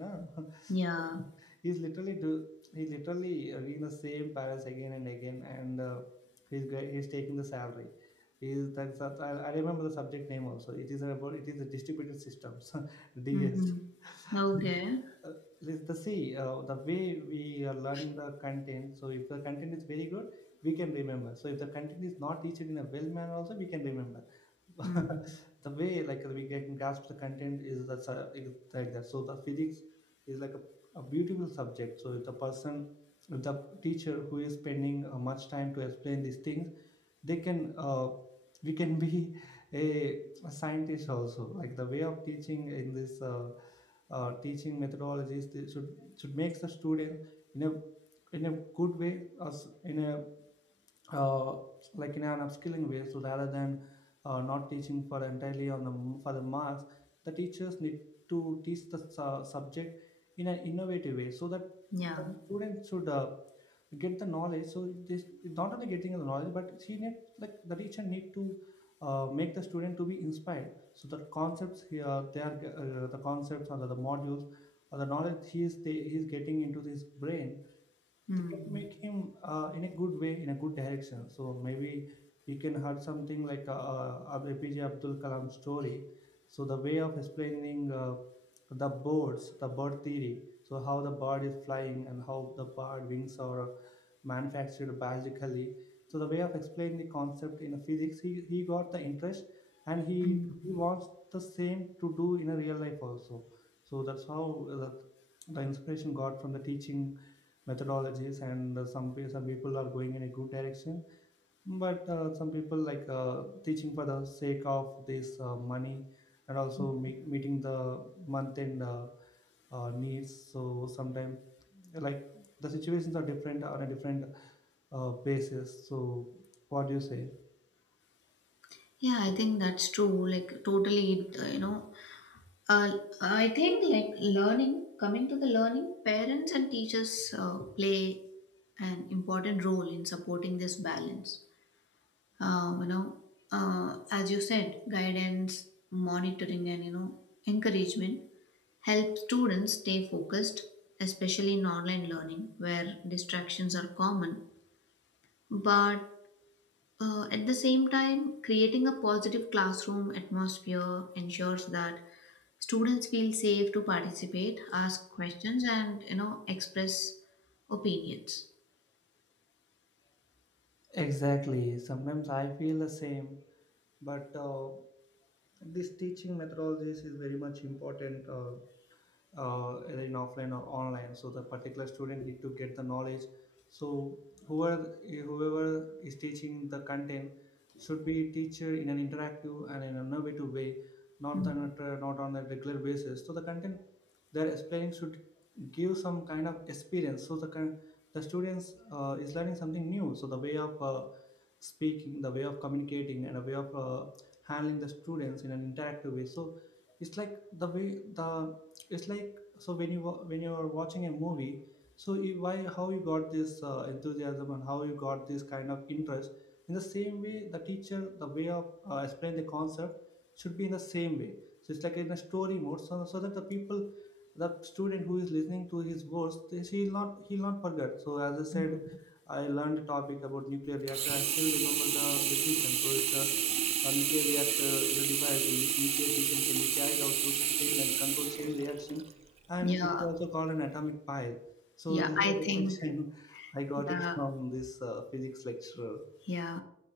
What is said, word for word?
Yeah. he's literally do he's literally reading the same parents again and again, and uh, he's ge- he's taking the salary. Is that sub- I, I remember the subject name also. It is about it is a distributed systems, D S. Mm-hmm. Okay. Uh, let's the see uh, the way we are learning the content. So if the content is very good, we can remember. So if the content is not teached in a well manner, also we can remember. Mm. The way like we can grasp the content is that's uh, is like that. So the physics is like a, a beautiful subject. So if the person, if the teacher who is spending uh, much time to explain these things, they can uh, we can be a, a scientist also. Like the way of teaching in this. Uh, uh, teaching methodologies they should should make the student in a in a good way as in a uh, like in an upskilling way. So rather than uh, not teaching for entirely on the for the marks, the teachers need to teach the su- subject in an innovative way, so that Yeah. the students should uh, get the knowledge. So this not only getting the knowledge, but she need like the teacher need to uh, make the student to be inspired. So the concepts here, they are uh, the concepts or the modules or the knowledge he is they, he is getting into his brain, they can Mm. make him uh, in a good way, in a good direction. So maybe you can heard something like uh, uh, A P J Abdul Kalam story. So the way of explaining uh, the birds, the bird theory. So how the bird is flying and how the bird wings are manufactured biologically. So the way of explaining the concept in a physics, he, he got the interest, and he he Mm. wants the same to do in a real life also. So that's how uh, the, the inspiration got from the teaching methodologies, and uh, some pe- some people are going in a good direction, but uh, some people like uh, teaching for the sake of this uh, money, and also meet, meeting the month end uh, uh, needs. So sometimes like the situations are different on a different uh, basis. So what do you say? Yeah, I think that's true. Like totally, uh, you know, uh, I think like learning, coming to the learning, parents and teachers uh, play an important role in supporting this balance. Uh, you know, uh, as you said, guidance, monitoring, and you know, encouragement help students stay focused, especially in online learning where distractions are common. But Uh, at the same time, creating a positive classroom atmosphere ensures that students feel safe to participate, ask questions, and you know express opinions. Exactly. Sometimes I feel the same, but uh, this teaching methodologies is very much important. Uh, uh, either in offline or online, so the particular student need to get the knowledge. So whoever whoever is teaching the content should be teacher in an interactive and in an innovative way, not on a, not on a regular basis. So the content they're explaining should give some kind of experience, so the kind the students uh, is learning something new. So the way of uh, speaking, the way of communicating, and a way of uh, handling the students in an interactive way. So it's like the way the it's like, so when you wa- when you are watching a movie, so you, why how you got this uh, enthusiasm and how you got this kind of interest, in the same way the teacher, the way of uh, explain the concept should be in the same way. So it's like in a story mode, so, so that the people, the student who is listening to his words, they, he'll not he'll not forget. So as I said, I learned a topic about nuclear reactor. I still remember the definition. So it's a, a nuclear reactor is a device in which nuclear fission can be carried out through sustained and controlled chain reaction, and it's Yeah, also called an atomic pile. So yeah, this is I the think, definition I got it yeah, from this uh, physics lecturer. yeah.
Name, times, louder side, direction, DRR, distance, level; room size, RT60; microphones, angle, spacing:
voice 1, 0.0-0.7 1.0-1.1 1.4-2.4 2.7-6.0 6.5-7.9 8.4-13.6 14.0-14.6 15.2-15.3 15.6-20.2 20.6-24.2 24.8-29.8 30.3-30.6 30.9-32.8 33.3-36.7 37.2-38.1 38.6-43.7 44.1-47.2 47.5-47.8 48.3-50.2 51.1-51.6 51.9-53.8 54.2-56.8 57.2-58.0 58.3-59.9 60.4-61.6 62.1-62.2 62.5-63.3 63.9-68.5 69.0-70.7 71.0-74.4 74.9-77.6 78.5-82.0 82.5-86.0 86.5-88.2 88.7-90.4 90.7-93.7 94.2-95.7 96.1-99.4 99.9-100.4 100.6-101.1 101.3-103.4 103.9-104.9 105.5-107.3 107.7-111.0 111.6-116.0 116.5-119.1 119.7-121.4 121.7-124.5 124.9-126.2 126.7-127.3 170.9-173.4 174.0-174.8 175.6-178.6 179.3-183.2 183.7-184.2 184.4-187.3 187.8-190.8 191.2-193.8 194.3-195.2 195.6-197.8 198.1-201.1 201.6-204.1 204.4-206.5 207.0-208.5 208.9-209.3 209.5-211.6 212.0-216.3 216.7-219.9 220.4-221.4 221.7-223.9 224.4-228.8 229.3-233.3 233.8-239.0 239.5-241.4 241.8-246.1, left 1 dB, 20° left, 7 dB, 0.7 m, -37 dB
voice 2, 0.7-1.2 13.3-13.8 14.3-15.0 17.9-18.0 24.8-25.2 61.9-62.4 78.3-78.9 100.2-100.7 116.8-116.9 129.0-132.4 132.7-138.2 138.8-141.4 142.4-143.1 143.5-145.6 145.9-147.1 147.5-148.2 148.8-150.6 151.0-154.4 155.5-156.0 157.0-162.2 162.6-167.1 167.7-168.4 191.3-191.5 228.5-228.9 239.6-240.1 241.9-242.8 243.4-243.5 243.9-244.2 246.3-246.6, left 3 dB, 70° left, 9 dB, 0.7 m, -31 dB
Sink (filling or washing), 230.9-239.1 239.7-239.8, right 10 dB, 35° right, 0.3 m, -31 dB
8.6 x 7.0 x 2.8 m, 0.80 s
head